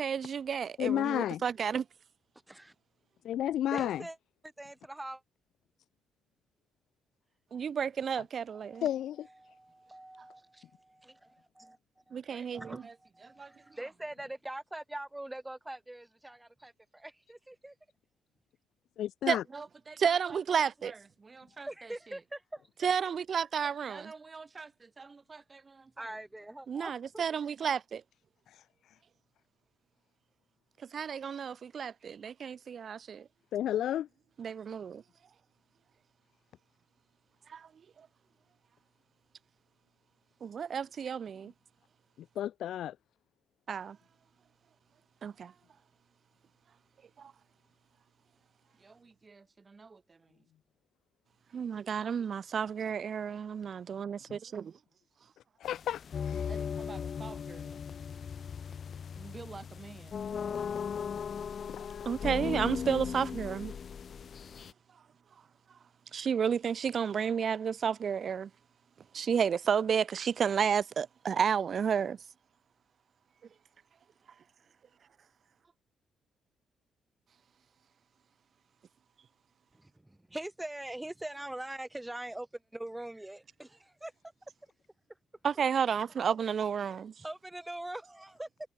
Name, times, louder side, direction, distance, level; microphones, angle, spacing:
voice 1, 0.0-1.8 7.5-8.9 12.1-12.8 19.3-19.4 20.0-20.9 22.8-24.0 26.7-28.0 30.9-33.2 34.4-35.0 37.5-37.7 40.4-41.5 43.7-44.0 45.2-45.5 47.2-47.3 51.5-54.6 62.1-63.7 66.1-68.5 69.1-72.2 85.4-87.1, right 7 dB, 50° right, 0.3 m, -31 dB
voice 2, 0.8-1.4 3.2-4.0 8.8-9.3 19.0-19.4 28.5-28.6 33.5-34.1 42.4-42.9 55.6-56.5 61.7-62.3, left 11 dB, 75° left, 0.9 m, -32 dB
voice 3, 3.7-4.2 4.4-5.2 8.5-11.8 12.1-12.2 12.5-12.9 13.2-17.8 21.7-22.6 26.0-27.4 79.7-84.1 87.2-88.5, right 1 dB, 10° right, 7.3 m, -43 dB
voice 4, 12.3-13.9 19.5-22.2 23.9-26.2 48.8-50.5 56.5-57.8 59.1-60.2 75.6-75.7, right 4 dB, 30° right, 7.5 m, -50 dB
sound 1, 55.6-64.7, left 7 dB, 50° left, 3.6 m, -38 dB
cardioid pair, 90°, 0 cm